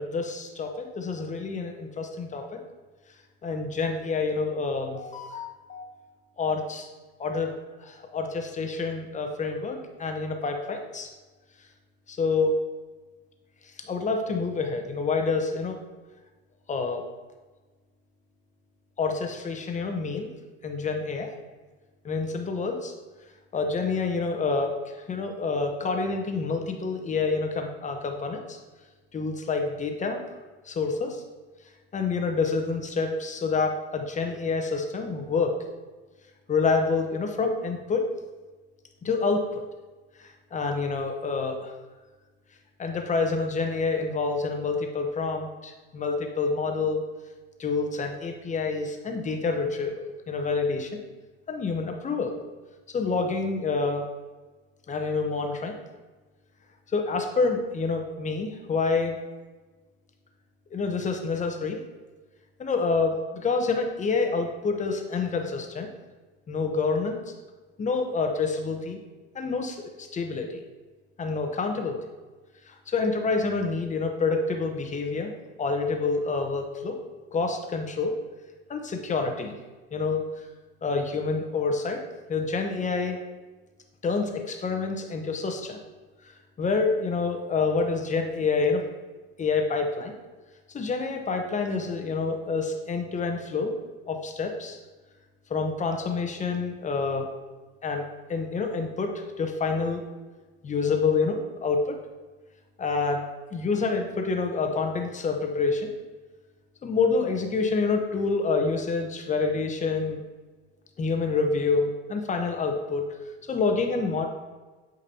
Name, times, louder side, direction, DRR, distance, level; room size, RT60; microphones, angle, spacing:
voice 1, 0.0-2.6 3.4-5.9 6.4-6.9 7.2-7.5 7.8-11.1 12.1-12.6 13.8-15.8 16.7-17.0 19.0-20.3 20.6-21.3 22.0-22.9 23.5-28.6 29.1-30.2 30.6-31.2 31.9-35.6 36.5-38.1 39.0-39.6 40.2-41.7 42.8-47.1 47.6-51.0 51.5-52.4 52.9-54.0 54.9-55.8 56.9-59.2 60.7-61.8 62.6-65.9 66.5-67.3 67.8-69.0 69.3-70.6 71.2-72.0 72.7-75.3 75.6-77.0 77.3-78.2 78.7-79.5 79.9-80.2 80.8-82.0 82.3-83.2 84.0-85.8 86.6-88.8 89.4-90.2 90.7-93.8 94.1-94.8 95.5-97.3 97.8-100.0 100.6-102.0 102.8-103.2 103.5-105.9 106.8-110.2 111.0-113.1 113.5-114.2, left 4 dB, 25° left, 4 dB, 1.0 m, -27 dB
8.0 x 5.3 x 2.9 m, 1.3 s
hypercardioid pair, 85°, 29 cm